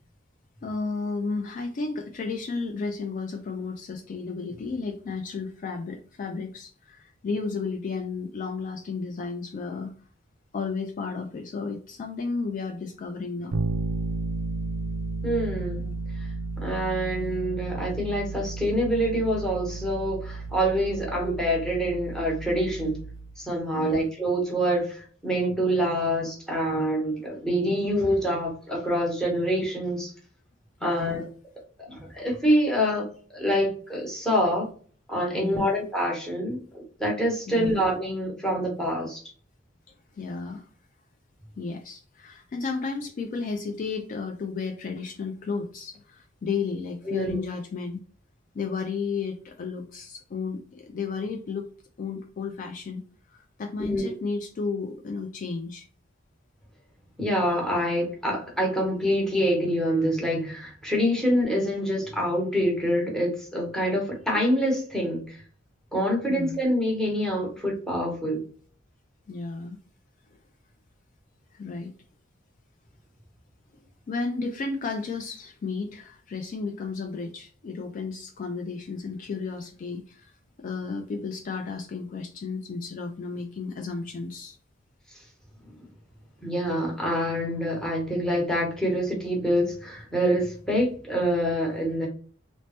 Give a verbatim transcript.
Um, I think traditional dressing also promotes sustainability, like natural fabric, fabrics, reusability, and long-lasting designs were always part of it. So it's something we are discovering now. Hmm. And uh, I think like sustainability was also always embedded in uh, tradition somehow. Like clothes were meant to last and be reused af- across generations. And if we uh, like uh, saw uh, in Mhm. modern fashion, that is still Yeah. learning from the past. Yeah. Yes. And sometimes people hesitate uh, to wear traditional clothes daily, like fearing judgment. They worry it looks old, they worry it looks old, old fashioned. That Mm. mindset needs to, you know, change. Yeah, I, I I completely agree on this. Like tradition isn't just outdated, it's a kind of a timeless thing. Confidence Mm. can make any outfit powerful. Yeah, right. When different cultures meet, dressing becomes a bridge. It opens conversations and curiosity. Uh, people start asking questions instead of, you know, making assumptions. Yeah, and uh, I think like that curiosity builds uh, respect uh, in them.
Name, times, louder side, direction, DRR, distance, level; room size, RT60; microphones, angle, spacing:
voice 1, 0.6-9.9 10.5-13.6 23.7-24.0 30.8-31.2 35.3-35.7 37.5-37.8 40.1-40.7 41.6-48.0 48.5-51.7 52.0-53.0 53.3-55.8 66.3-66.6 69.3-69.8 71.5-71.9 74.1-80.3 80.6-84.6, left 4 dB, 45° left, 5 dB, 0.3 m, -33 dB
Bass guitar, 13.5-23.4, right 3 dB, 90° right, 0.4 m, -33 dB
voice 2, 15.2-15.9 16.2-16.3 16.6-23.0 23.4-30.1 30.8-31.3 31.9-33.1 33.3-34.7 35.1-39.2 47.1-47.4 53.8-54.1 57.2-65.4 65.9-68.4 86.4-92.1, equal, 5° left, -2 dB, 0.9 m, -26 dB
3.1 x 2.0 x 2.8 m, 0.43 s
head